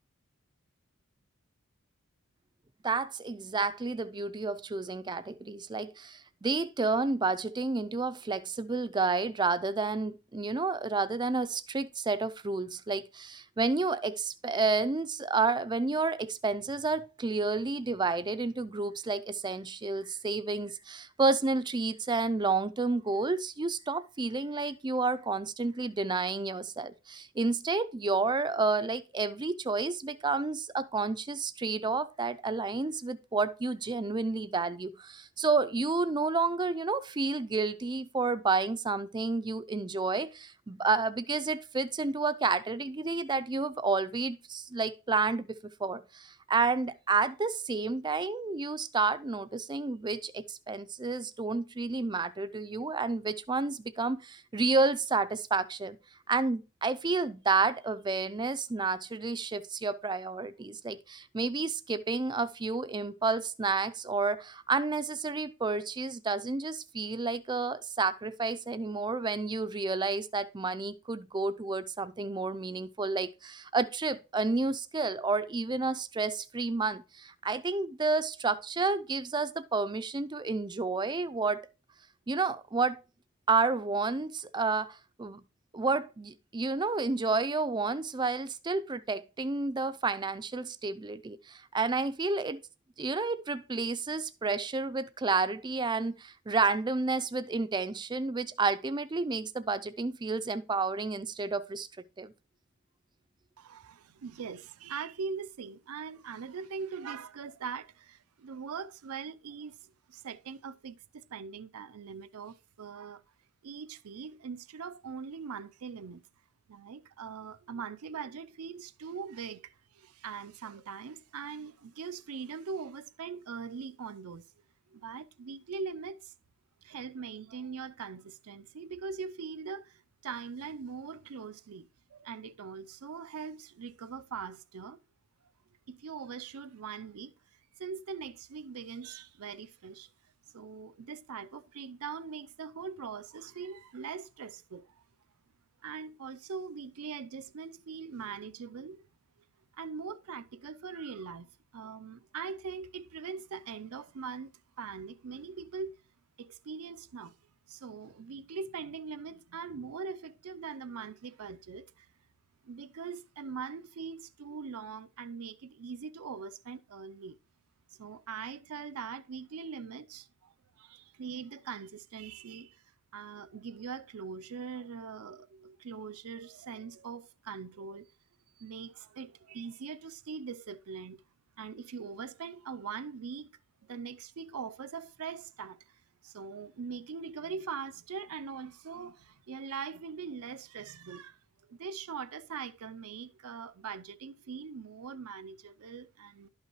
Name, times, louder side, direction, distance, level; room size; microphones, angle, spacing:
voice 1, 2.8-56.0 56.3-81.7 82.3-83.0 83.5-85.4 85.7-92.6 93.0-101.9 102.2-102.3, right 4 dB, 20° right, 0.4 m, -30 dB
voice 2, 103.6-109.8 110.1-113.2 113.6-116.2 116.7-124.5 124.9-126.3 126.8-135.0 135.9-137.3 137.8-140.1 140.5-145.0 145.8-149.1 149.8-155.9 156.4-157.4 157.7-162.1 162.6-167.4 168.0-172.8 173.1-178.1 178.6-181.2 181.6-185.8 186.2-191.4 191.7-196.5, right 6 dB, 85° right, 0.5 m, -41 dB
11.5 x 5.6 x 3.0 m
head